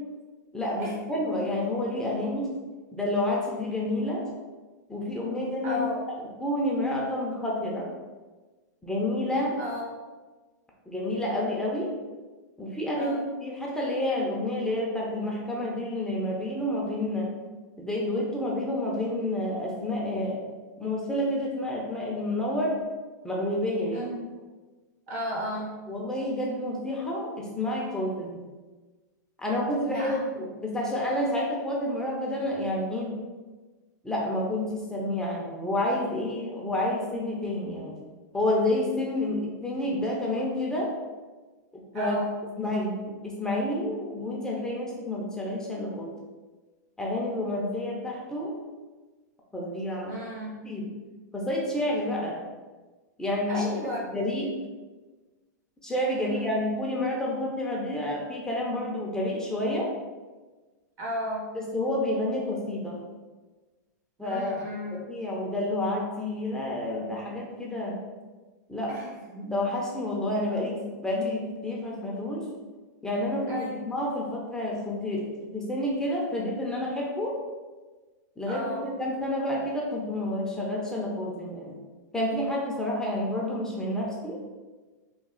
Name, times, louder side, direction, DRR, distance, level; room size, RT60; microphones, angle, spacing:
voice 1, 0.5-2.5 2.9-4.2 4.9-5.8 6.4-7.9 8.8-9.6 10.9-11.9 12.6-17.3 17.8-20.4 20.8-22.8 23.2-24.0 25.9-28.4 29.4-33.2 34.0-38.0 38.3-40.9 41.7-42.2 42.6-46.1 47.0-48.5 49.5-50.2 50.6-50.9 51.3-52.4 53.2-53.6 54.1-54.5 55.8-59.9 61.5-63.0 64.2-64.6 65.1-68.0 68.7-68.9 69.4-72.4 73.0-77.4 78.4-81.8 82.1-84.4, left 1 dB, 5° left, -3 dB, 0.5 m, -29 dB
voice 2, 5.6-6.0 9.6-9.9 13.0-13.3 23.9-24.3 25.1-25.7 29.8-30.2 41.9-42.3 50.1-50.5 53.5-54.0 56.2-56.5 61.0-61.5 64.2-65.0 68.9-69.1 73.5-73.8 78.5-78.8, left 1 dB, 65° right, -2 dB, 1.3 m, -34 dB
3.1 x 2.3 x 3.7 m, 1.3 s
hypercardioid pair, 135°, 10 cm